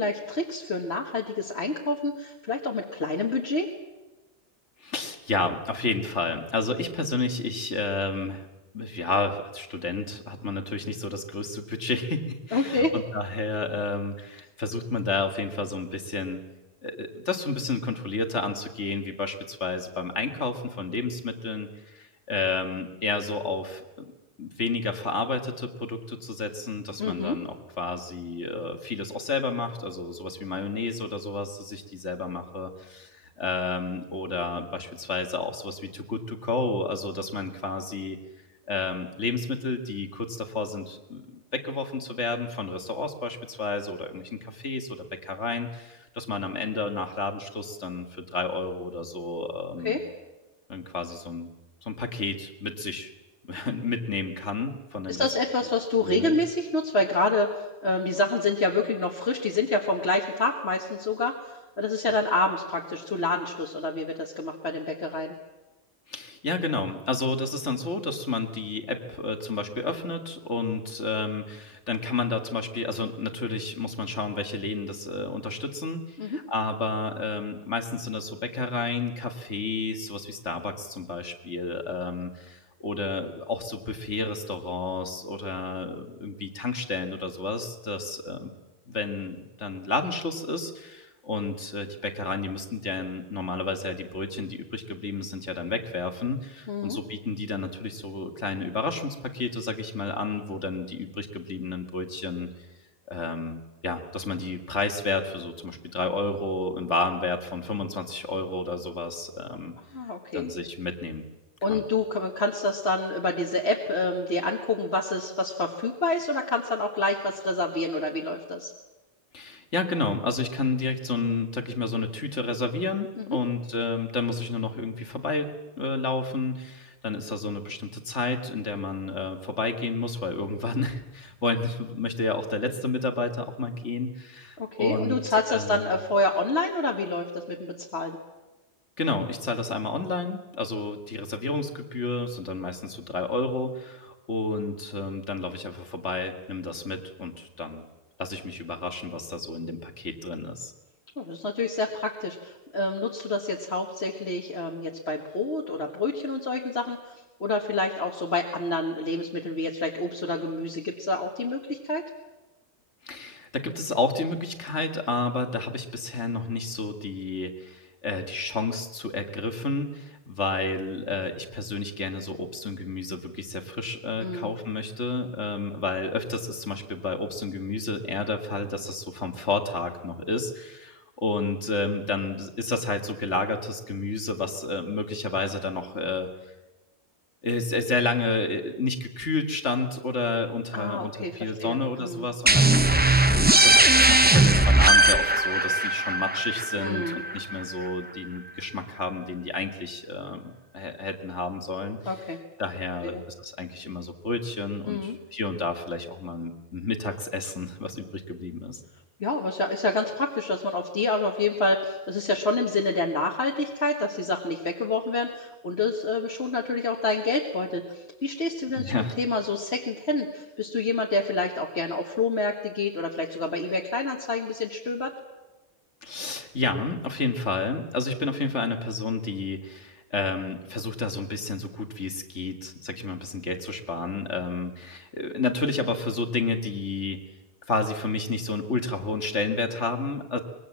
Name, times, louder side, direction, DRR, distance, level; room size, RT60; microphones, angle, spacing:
voice 1, 0.0-3.7 12.5-12.9 27.0-27.4 49.8-50.0 55.1-65.3 76.2-76.4 96.7-97.0 109.9-110.5 111.6-118.7 123.2-123.4 134.6-138.2 151.2-157.2 157.4-162.0 174.2-174.5 190.7-192.3 196.8-197.2 202.1-202.4 203.0-203.2 204.9-205.2 209.2-225.1, left 3 dB, 65° left, 1 dB, 1.9 m, -27 dB
voice 2, 4.8-8.5 8.7-16.4 16.8-24.1 24.4-38.2 38.7-50.0 50.7-51.5 51.8-53.1 53.5-55.3 56.0-56.4 66.1-88.5 88.9-102.5 103.1-109.7 110.3-111.2 111.7-111.8 119.3-125.5 125.8-135.2 135.5-135.9 139.0-147.8 148.2-150.7 163.0-186.3 187.4-202.1 202.6-208.8 218.8-219.1 226.0-237.2 237.7-240.4, left 3 dB, 85° left, 6 dB, 2.3 m, -31 dB
sound 1, 192.5-197.9, right 2 dB, 10° right, 0.6 m, -19 dB
24.5 x 21.5 x 7.4 m, 1.1 s
omnidirectional pair, 1.2 m